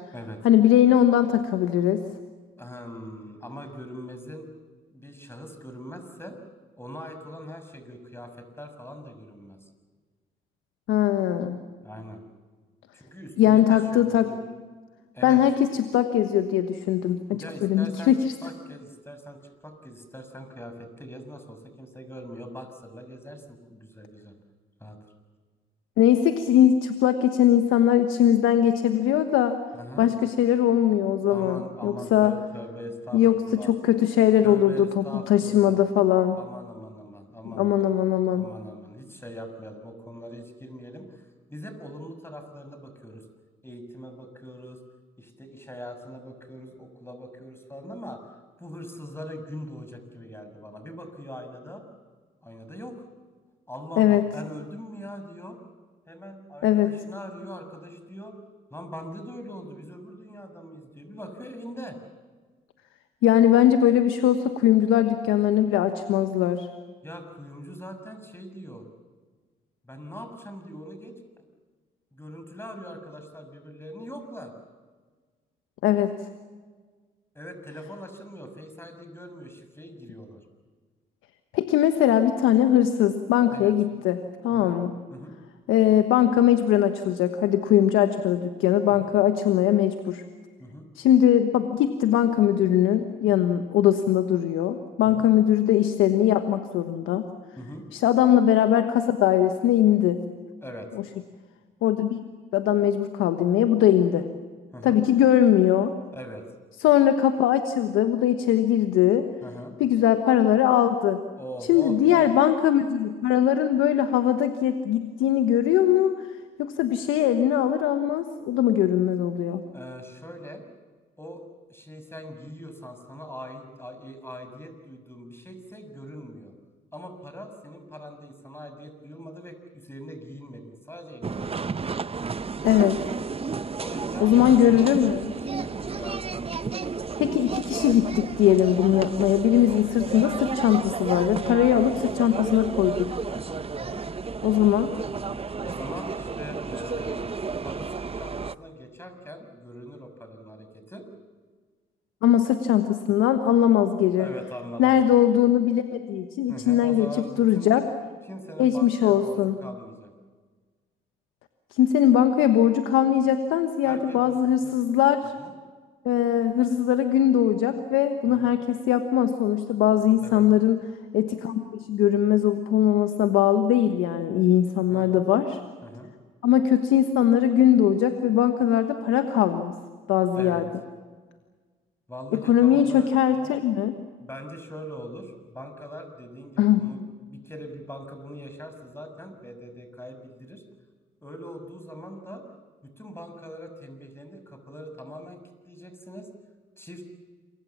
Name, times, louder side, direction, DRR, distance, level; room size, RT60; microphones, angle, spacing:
voice 1, 0.4-2.0 10.9-11.6 13.4-14.3 15.2-18.2 26.0-29.6 30.0-32.4 33.1-36.4 37.4-38.4 54.0-54.2 56.6-56.9 63.2-66.7 75.8-76.1 81.5-84.2 84.4-84.9 85.7-90.2 91.0-97.2 97.9-100.2 101.8-102.2 102.5-104.3 104.8-105.9 106.8-109.3 109.8-111.2 111.7-116.1 116.6-119.6 132.6-133.0 134.2-135.3 137.2-143.1 144.4-144.9 152.2-154.3 154.8-157.1 157.4-157.8 158.6-159.6 161.7-165.3 166.0-170.8 171.1-175.6 176.4-179.7 180.1-180.7 182.3-183.9 186.6-186.8, left 11 dB, 80° left, 8 dB, 1.3 m, -21 dB
voice 2, 2.6-4.5 4.9-6.4 6.8-9.6 11.8-12.2 12.9-14.4 15.1-15.4 17.3-18.1 18.4-24.3 24.8-25.0 29.7-30.1 31.3-33.7 34.4-35.8 36.3-37.9 38.3-41.2 41.5-43.2 43.6-44.8 45.2-48.2 48.6-51.8 52.4-53.0 53.7-55.6 56.1-58.3 58.7-62.0 67.0-68.8 69.8-71.1 72.1-74.5 77.3-80.4 83.5-83.7 84.5-84.7 85.1-85.3 89.0-89.1 90.6-90.9 95.0-95.3 97.6-97.8 100.6-100.9 104.7-105.0 106.1-106.4 109.4-109.8 111.4-112.3 119.7-120.6 121.2-121.4 121.7-126.5 126.9-131.5 133.8-135.0 135.3-136.4 141.7-141.9 143.3-144.0 145.6-147.2 147.6-151.1 154.2-155.2 156.5-157.7 158.3-160.1 163.8-164.7 165.4-165.5 168.3-168.5 170.2-170.4 174.9-175.3 175.8-176.1 180.3-180.6 182.1-183.6 184.2-190.6 191.2-192.4 192.8-195.4 195.6-196.3 196.8-197.2, equal, 10° left, 7 dB, 6.8 m, -41 dB
sound 1, 131.2-148.5, right 5 dB, 30° right, 0.8 m, -32 dB
28.0 x 24.0 x 7.3 m, 1.4 s
supercardioid pair, 50°, 20 cm